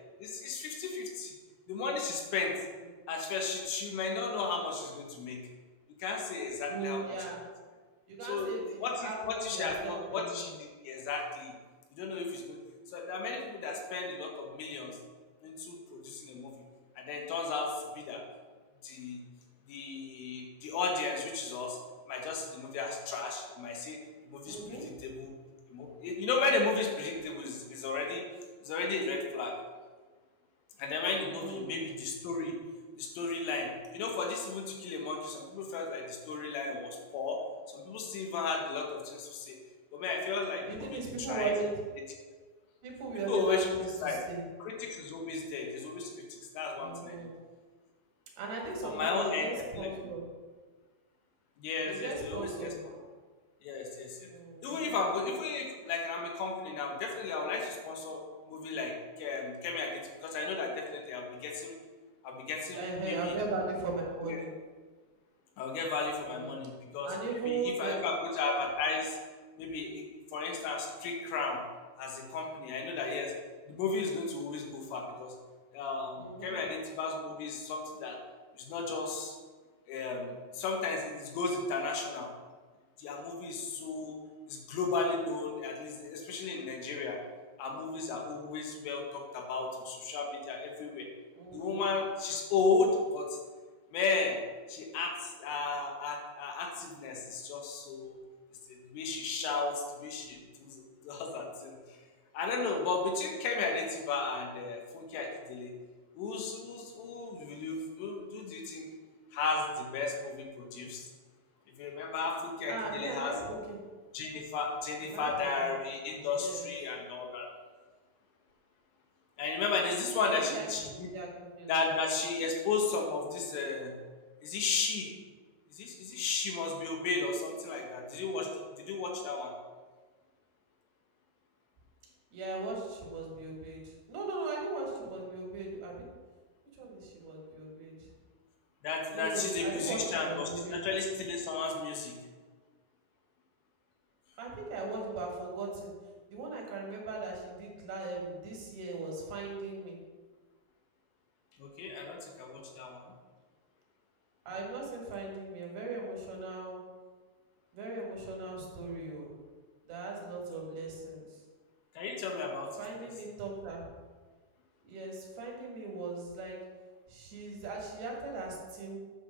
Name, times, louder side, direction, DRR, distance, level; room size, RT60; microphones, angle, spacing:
voice 1, 0.2-1.3 1.7-2.5 3.1-5.4 6.0-7.0 8.2-8.5 8.8-11.5 11.9-12.6 12.9-15.0 15.4-16.5 17.0-18.2 18.8-19.2 19.7-21.8 22.1-24.0 24.3-25.3 25.7-28.3 28.6-29.6 30.8-32.6 33.0-37.4 37.7-39.6 39.9-41.0 41.3-41.5 43.3-43.7 44.0-44.2 44.6-47.3 48.8-49.9 51.6-52.7 53.6-54.3 54.6-58.2 58.5-61.7 62.2-63.3 64.2-64.4 65.6-67.1 67.5-69.2 69.6-71.6 72.0-73.3 73.7-75.4 75.7-78.2 78.6-79.4 79.9-82.3 83.0-84.2 84.5-87.2 87.6-91.1 91.5-93.4 93.9-94.4 94.7-98.2 98.7-102.0 102.3-105.7 106.2-108.9 109.3-111.1 111.8-113.4 114.1-117.5 119.4-121.1 121.7-124.0 124.4-125.1 125.7-129.5 138.8-142.1 151.6-153.1 162.0-162.7, left 4 dB, 80° left, 1 dB, 3.5 m, -34 dB
voice 2, 6.7-7.4 8.1-10.6 24.4-24.9 31.3-31.8 40.7-41.8 42.8-44.4 46.8-47.3 48.4-50.3 51.9-53.0 54.3-55.0 62.7-64.5 66.2-66.5 67.0-68.0 76.2-76.6 91.4-91.9 112.7-113.8 115.0-115.7 116.3-116.7 120.2-121.9 132.3-136.1 136.8-137.9 139.1-140.8 144.4-145.9 146.3-150.0 154.5-156.8 157.7-159.3 159.9-161.3 162.8-163.9 164.8-166.6 167.1-169.0, right 3 dB, 65° right, -1 dB, 3.4 m, -38 dB
9.0 x 3.4 x 6.4 m, 1.4 s
omnidirectional pair, 5.9 m